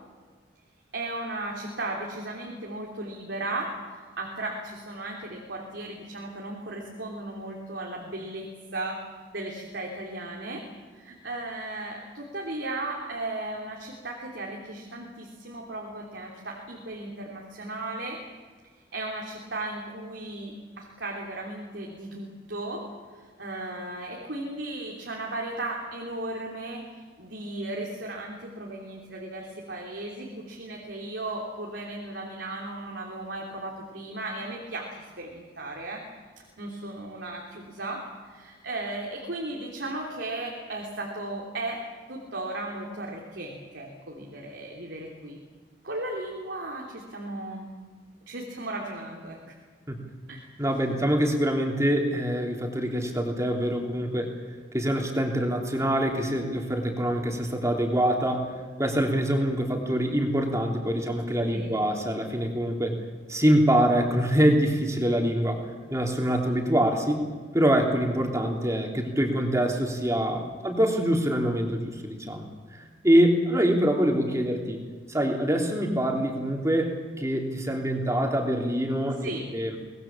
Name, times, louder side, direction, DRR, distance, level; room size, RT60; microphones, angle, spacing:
voice 1, 0.9-9.1 9.3-10.6 10.9-18.2 18.9-22.9 23.1-36.0 36.6-45.4 45.8-47.7 48.2-49.5 50.3-50.4 61.5-61.8 66.4-66.6 79.2-79.5, right 2 dB, 90° right, -1 dB, 3.4 m, -36 dB
voice 2, 50.6-54.3 54.7-58.4 58.8-63.0 63.3-65.6 65.9-67.2 67.5-72.5 72.7-74.8 75.1-79.8, equal, 15° right, 1 dB, 3.3 m, -25 dB
24.5 x 20.0 x 7.4 m, 1.5 s
head